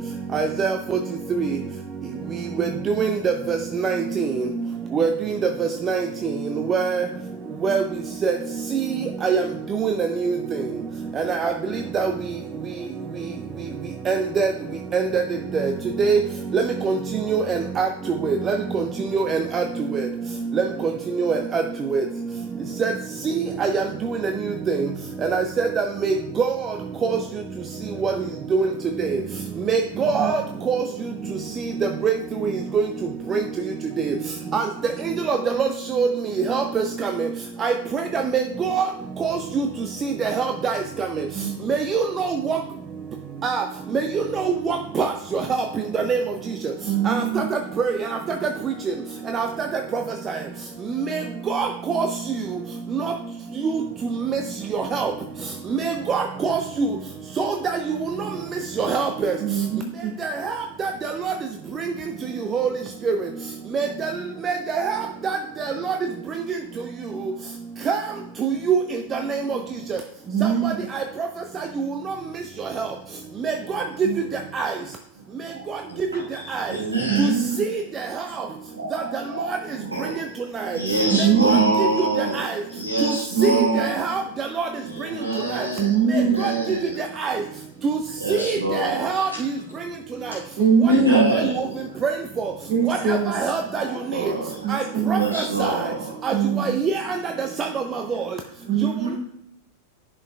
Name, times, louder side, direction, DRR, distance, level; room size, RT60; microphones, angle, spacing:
voice 1, 0.3-0.8 1.4-1.5 2.6-4.4 4.9-6.1 6.7-7.0 7.6-7.8 8.2-8.4 8.7-8.8 9.2-9.4 9.7-10.4 11.2-11.5 11.9-12.1 14.1-14.5 14.9-15.2 15.5-15.7 16.0-16.2 16.5-17.0 17.2-17.9 18.2-18.8 19.1-19.6 20.6-21.6 21.9-22.0 22.8-22.9 23.3-23.8 24.7-24.9 25.2-26.1 26.4-26.5 27.0-27.1 28.0-28.1 28.5-28.7 29.0-29.2 29.7-30.4 30.7-30.8 31.8-32.1 32.4-32.8 33.3-33.4 34.0-34.1 34.5-34.6 35.0-36.1 36.5-37.3 37.6-38.9 39.2-39.4 40.2-41.1 41.7-42.6 43.4-43.6 43.9-45.4 46.1-46.2 47.1-47.9 49.3-49.5 50.9-51.2 51.5-52.1 52.9-53.1 54.3-54.4 54.7-55.1 55.8-56.6 57.4-57.8 58.8-59.3 60.2-60.3 60.8-60.9 61.3-61.4 62.5-62.7 63.1-63.2 63.7-64.1 64.4-64.9 65.2-65.4 65.9-66.0 67.9-68.0 68.4-68.8 69.1-69.6 70.4-70.5 73.5-73.8 74.5-74.7 76.5-76.7 77.2-77.3 77.6-77.7 81.2-81.3 82.3-82.5 83.0-83.1 83.4-83.5 83.8-84.7 85.5-85.6 86.1-86.5 87.2-87.4 87.8-87.9 88.5-89.3 91.4-91.6 92.0-92.1 92.9-93.8 94.7-94.8 95.1-95.8 96.2-96.3 96.6-97.0 97.7-97.8, right 5 dB, 25° right, 5 dB, 0.5 m, -23 dB
voice 2, 46.8-47.5 59.4-60.1 70.2-70.9 74.0-74.2 77.1-77.6 81.1-81.7 83.4-83.8 85.8-86.4 90.6-91.3 92.7-93.3 94.6-95.3 96.3-96.8 98.7-99.2, right 6 dB, 50° right, -1 dB, 2.2 m, -22 dB
voice 3, 75.5-77.5 78.7-80.1 80.7-82.4 82.7-84.1 84.8-87.0 88.2-89.4 90.8-91.8 93.3-93.4 93.7-96.1, right 3 dB, 80° right, -3 dB, 2.1 m, -26 dB
10.5 x 5.5 x 2.4 m, 0.76 s
figure-of-eight pair, 90°, 0 cm